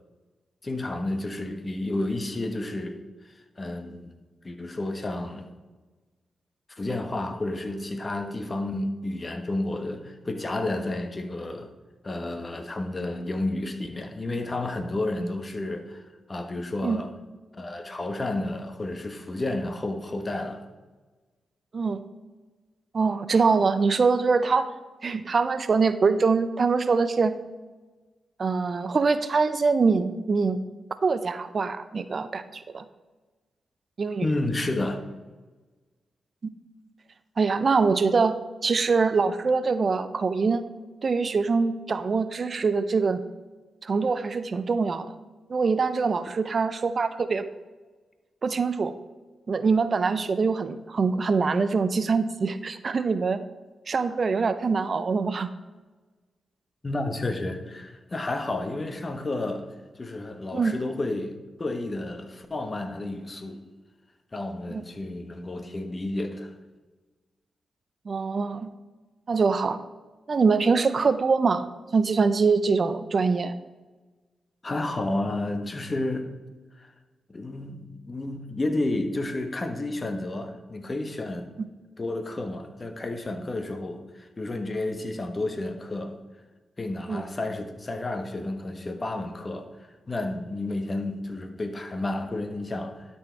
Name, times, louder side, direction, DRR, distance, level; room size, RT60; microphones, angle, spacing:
voice 1, 0.6-3.0 3.2-4.1 4.4-5.5 6.7-11.7 12.0-17.1 17.5-20.6 34.2-35.0 56.8-59.7 60.0-63.6 64.3-66.5 74.6-76.3 76.8-76.9 77.3-81.5 82.0-86.1 86.8-89.6 90.1-93.0, left 2 dB, 35° left, 7 dB, 1.2 m, -31 dB
voice 2, 22.9-24.7 25.0-27.3 28.4-30.6 31.0-32.8 34.0-34.3 37.4-38.4 38.6-40.6 41.0-43.2 43.8-45.2 45.5-47.5 48.4-49.0 49.5-53.4 53.9-55.5 60.5-60.8 64.7-64.8 68.1-68.7 69.3-69.8 70.3-71.7 71.9-73.5 87.1-87.2, right 4 dB, 55° right, 12 dB, 0.5 m, -24 dB
12.0 x 4.4 x 4.5 m, 1.3 s
supercardioid pair, 45°, 0 cm